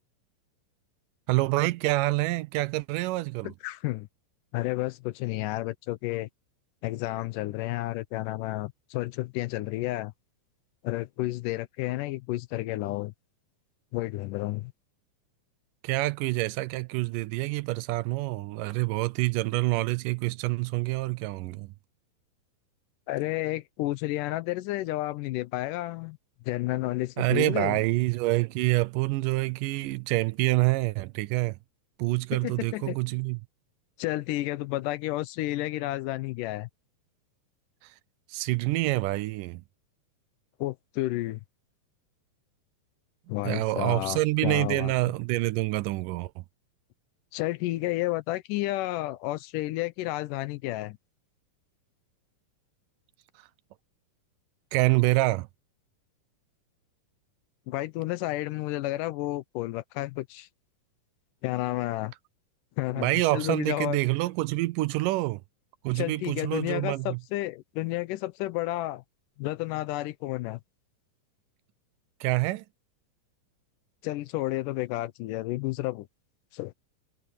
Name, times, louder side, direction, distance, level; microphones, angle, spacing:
voice 1, 1.3-3.5 15.8-21.7 27.2-31.6 32.0-33.4 38.3-39.6 43.4-46.4 54.7-55.5 63.0-65.4 65.8-67.2 72.2-72.6, right 20 dB, 75° right, 2.1 m, -27 dB
voice 2, 3.4-4.1 4.5-6.3 6.8-10.1 10.8-13.1 13.9-14.7 23.1-26.2 26.5-27.8 32.3-33.0 34.0-36.7 40.6-41.4 43.3-44.9 47.3-51.0 57.7-60.5 61.4-62.1 62.8-64.0 66.0-69.0 69.4-70.6 74.0-76.1 76.5-76.7, left 17 dB, 80° left, 2.1 m, -31 dB
omnidirectional pair, 4.1 m